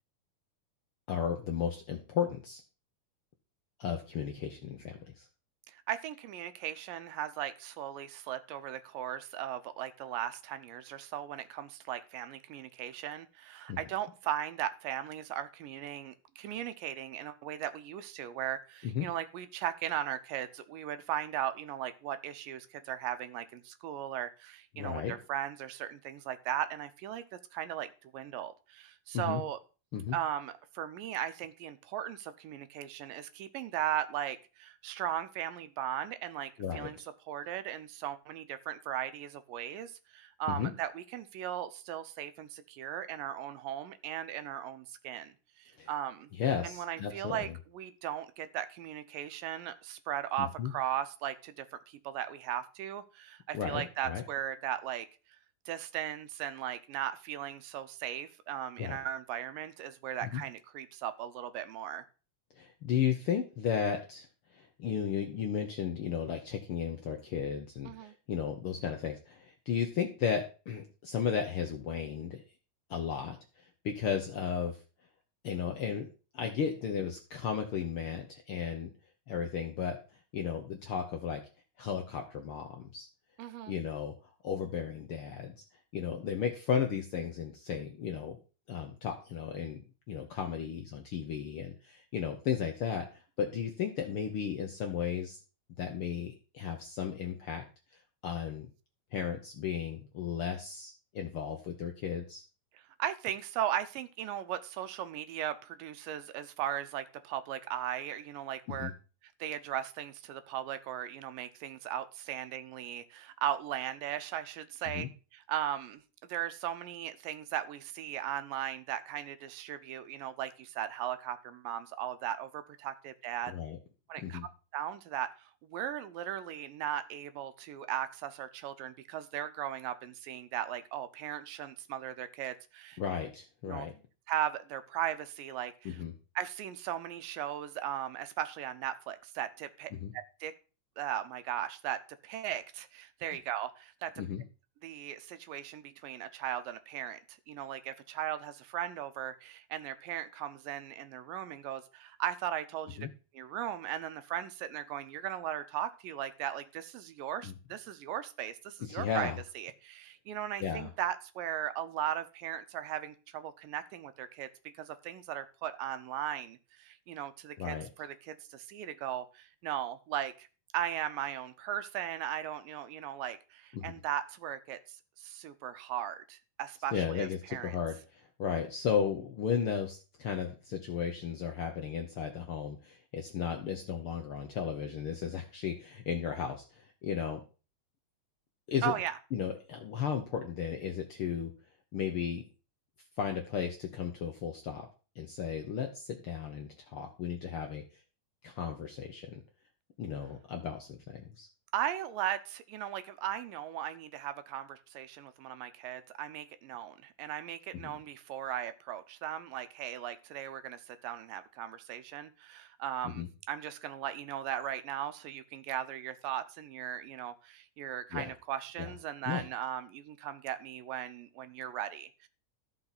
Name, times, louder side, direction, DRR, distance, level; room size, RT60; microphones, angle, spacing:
voice 1, 1.1-2.6 3.8-5.3 13.7-13.8 18.8-19.1 24.7-25.1 29.1-29.4 29.9-30.2 36.6-36.9 40.5-40.7 45.8-45.9 46.4-47.5 50.6-50.7 53.5-54.2 58.8-59.0 60.2-60.4 62.6-64.3 64.5-72.4 72.9-74.8 75.4-78.9 79.3-80.0 80.3-81.4 81.8-83.1 83.7-84.1 84.4-85.5 85.9-88.4 88.7-89.8 90.1-95.4 95.8-97.6 98.2-98.7 99.1-102.4 108.7-108.9 114.9-115.1 123.5-123.8 124.2-124.4 133.0-133.9 135.8-136.1 140.0-140.1 144.2-144.4 153.0-153.1 157.4-157.5 158.8-159.4 160.6-160.9 167.6-167.9 173.7-173.8 176.9-187.4 188.7-188.9 189.3-191.5 191.9-192.4 193.2-194.9 195.2-197.8 198.4-199.4 200.0-201.5 207.7-208.0 213.2-213.3 218.1-218.3 218.8-218.9 219.3-219.4, left 8 dB, 85° left, 4 dB, 1.2 m, -34 dB
voice 2, 5.7-29.6 30.1-37.0 37.3-46.3 46.6-47.5 47.7-55.1 55.7-62.1 67.9-68.1 83.4-83.7 102.7-108.9 109.4-115.1 115.3-116.0 116.3-123.5 124.1-124.4 124.7-125.3 125.6-133.0 133.7-133.9 134.3-136.0 136.4-140.5 141.0-144.1 144.8-147.2 147.5-153.1 153.3-164.5 164.8-170.5 170.7-174.8 175.2-177.8 188.8-189.1 201.7-222.3, right 11 dB, 90° right, 11 dB, 2.5 m, -37 dB
13.5 x 5.8 x 4.1 m, 0.34 s
omnidirectional pair, 3.8 m